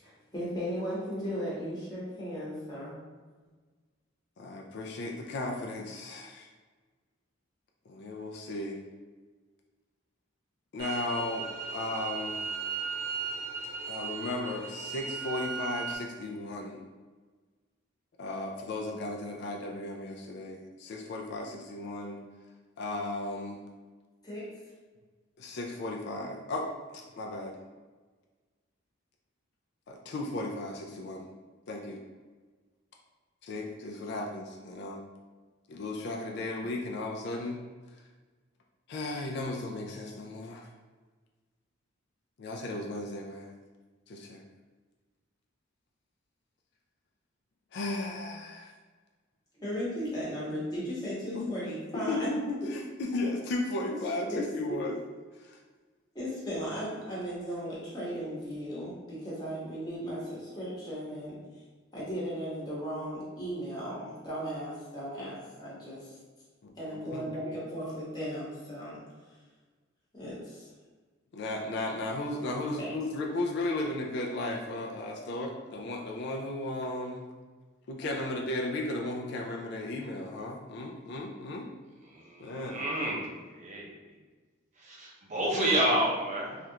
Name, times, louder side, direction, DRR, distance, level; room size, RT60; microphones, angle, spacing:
voice 1, 0.0-2.9 24.2-24.4 49.5-52.2 53.9-54.0 54.2-55.0 56.1-61.6 61.9-66.2 66.8-69.0 70.1-70.7 72.2-73.0, equal, 20° left, -7 dB, 1.0 m, -36 dB
voice 2, 4.4-6.5 7.9-8.8 10.7-12.4 13.9-16.8 18.2-22.2 22.8-23.6 25.4-27.6 29.9-31.2 31.7-32.0 33.4-35.0 35.7-37.6 38.9-40.7 42.4-43.5 44.1-44.4 47.7-48.7 51.3-51.4 52.1-55.0 55.4-55.6 66.6-67.3 71.3-77.3 77.9-81.7 82.4-82.8 85.4-85.9, left 2 dB, 60° left, 0 dB, 0.4 m, -35 dB
sound 1, 10.8-16.0, right 5 dB, 75° right, 0.9 m, -36 dB
voice 3, 82.1-83.3 83.6-83.9 84.8-86.6, right 1 dB, 35° right, -3 dB, 0.6 m, -29 dB
3.3 x 2.4 x 2.8 m, 1.4 s
head